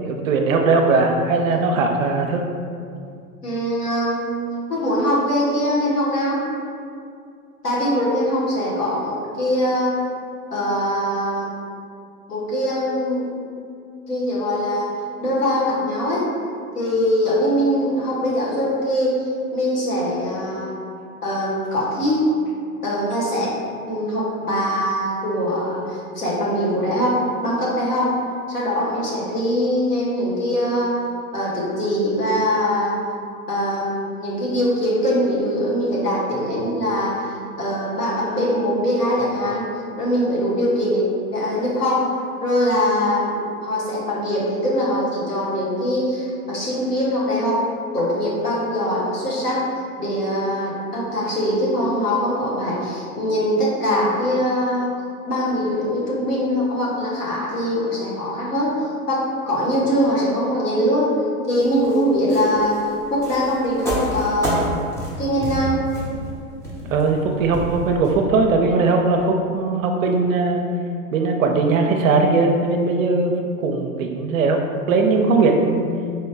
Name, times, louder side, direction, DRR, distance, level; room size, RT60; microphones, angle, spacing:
voice 1, 0.0-2.4 66.9-70.6 71.1-73.3 73.6-74.6 74.9-75.9, right 3 dB, 65° right, 2 dB, 0.5 m, -19 dB
voice 2, 3.4-4.3 4.7-6.4 7.6-10.0 10.5-11.6 12.3-13.3 14.1-14.9 15.2-16.3 16.7-20.7 21.2-22.2 22.8-23.5 23.9-28.2 28.5-30.9 31.3-33.0 33.5-39.6 40.0-42.1 42.4-47.6 47.9-49.6 50.0-54.9 55.3-58.8 59.1-61.1 61.4-64.6 65.2-65.8, equal, 90° left, -6 dB, 1.4 m, -22 dB
sound 1, 61.6-68.6, equal, 5° left, 0.8 m, -29 dB
4.5 x 3.0 x 3.4 m, 2.3 s
figure-of-eight pair, 95°, 45 cm